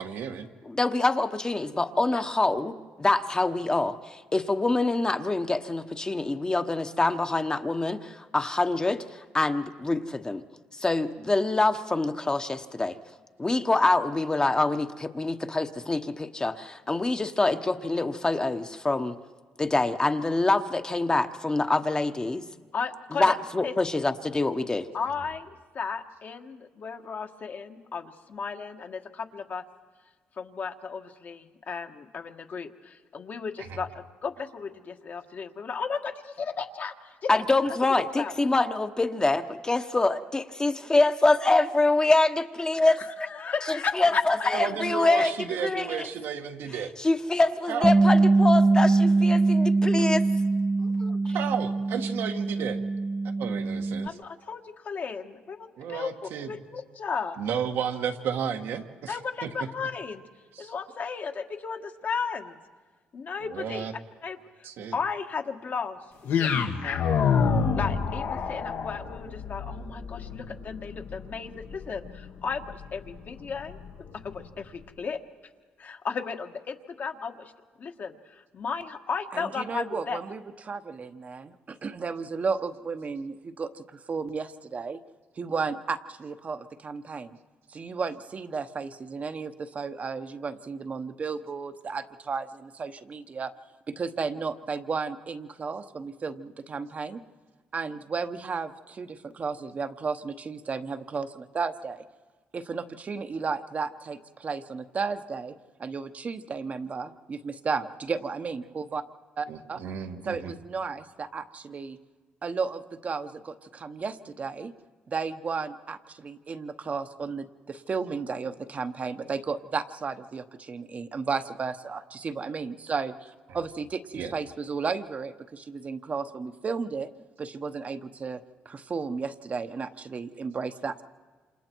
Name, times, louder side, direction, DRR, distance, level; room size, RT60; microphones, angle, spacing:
voice 1, 0.0-0.5 33.7-33.8 44.5-46.9 47.7-47.9 51.2-52.8 53.4-54.1 55.8-56.5 57.4-59.5 60.5-60.7 63.5-63.9 64.6-65.0 109.5-110.5 124.1-124.3, right 7 dB, 80° right, 4 dB, 1.6 m, -33 dB
voice 2, 0.6-10.4 10.7-13.0 13.4-19.2 19.6-22.4 23.1-24.9 37.3-43.0 43.7-45.3 45.6-46.1 47.0-50.2 51.0-51.4, left 2 dB, 20° left, 8 dB, 1.1 m, -25 dB
voice 3, 22.7-23.4 23.6-23.7 24.9-29.6 30.4-37.4 38.2-38.4 43.0-44.5 54.0-57.4 59.1-60.2 60.6-62.6 63.1-63.9 64.2-67.1 67.7-75.2 75.8-77.5 77.8-80.2, left 5 dB, 50° left, 5 dB, 1.5 m, -34 dB
Bass guitar, 47.8-54.1, right 3 dB, 20° right, 0.6 m, -23 dB
sound 1, 66.3-74.5, left 6 dB, 75° left, 1.7 m, -29 dB
voice 4, 79.3-80.4 80.7-85.0 85.4-87.4 87.7-93.5 93.9-97.2 97.7-102.0 102.5-109.0 109.4-109.8 110.2-112.0 112.4-114.7 115.1-127.1 127.4-131.0, right 5 dB, 40° right, 9 dB, 1.0 m, -33 dB
28.0 x 27.5 x 4.6 m, 1.4 s
cardioid pair, 95°, 4 cm